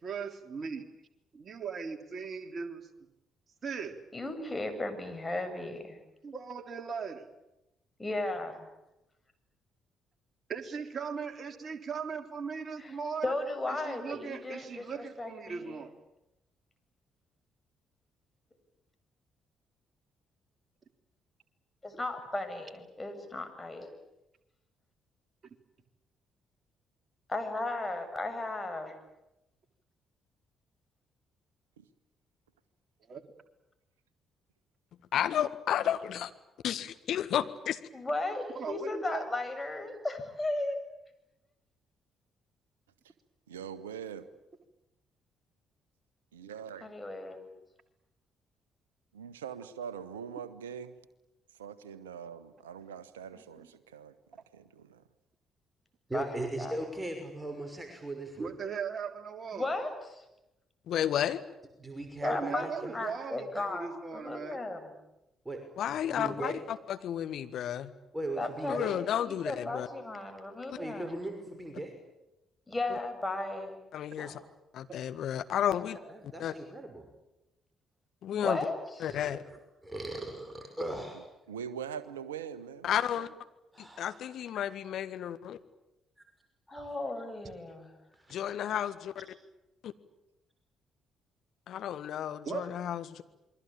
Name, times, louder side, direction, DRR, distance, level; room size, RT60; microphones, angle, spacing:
voice 1, 0.0-0.9 1.3-2.8 3.6-4.0 6.2-7.3 10.5-13.3 13.7-15.9 25.4-25.6 33.1-33.2 38.5-39.3 53.6-53.7 58.4-59.7 62.2-64.6 92.4-92.7, right 6 dB, 45° right, 6 dB, 3.4 m, -38 dB
voice 2, 4.1-6.0 8.0-8.7 12.8-12.9 13.2-15.8 21.8-23.9 27.3-28.9 37.9-40.8 46.8-47.4 56.1-56.3 56.6-56.8 59.5-60.2 62.2-62.7 62.9-64.9 68.4-71.1 72.7-73.8 78.3-78.8 79.1-79.2 86.7-87.9, left 2 dB, 20° left, 7 dB, 7.7 m, -35 dB
voice 3, 35.1-36.3 36.6-37.8 60.9-61.4 65.8-67.9 68.7-69.9 70.7-70.8 73.9-74.4 74.7-76.0 76.4-76.5 78.2-78.7 79.0-79.4 82.8-83.3 83.8-85.6 88.3-89.3 89.8-89.9 91.7-93.2, left 10 dB, 60° left, 10 dB, 1.7 m, -32 dB
voice 4, 43.5-44.3 46.3-46.9 49.1-51.0 51.6-55.0 81.5-83.3, right 8 dB, 80° right, 13 dB, 1.4 m, -43 dB
voice 5, 56.1-58.5 61.8-63.6 65.4-65.6 66.1-66.5 68.1-69.0 70.8-71.9 74.2-74.4 76.1-77.1 79.1-79.4 79.8-81.3 83.7-84.2 88.1-88.4, right 2 dB, 15° right, 5 dB, 6.1 m, -39 dB
28.0 x 23.0 x 8.9 m, 0.91 s
figure-of-eight pair, 45°, 0 cm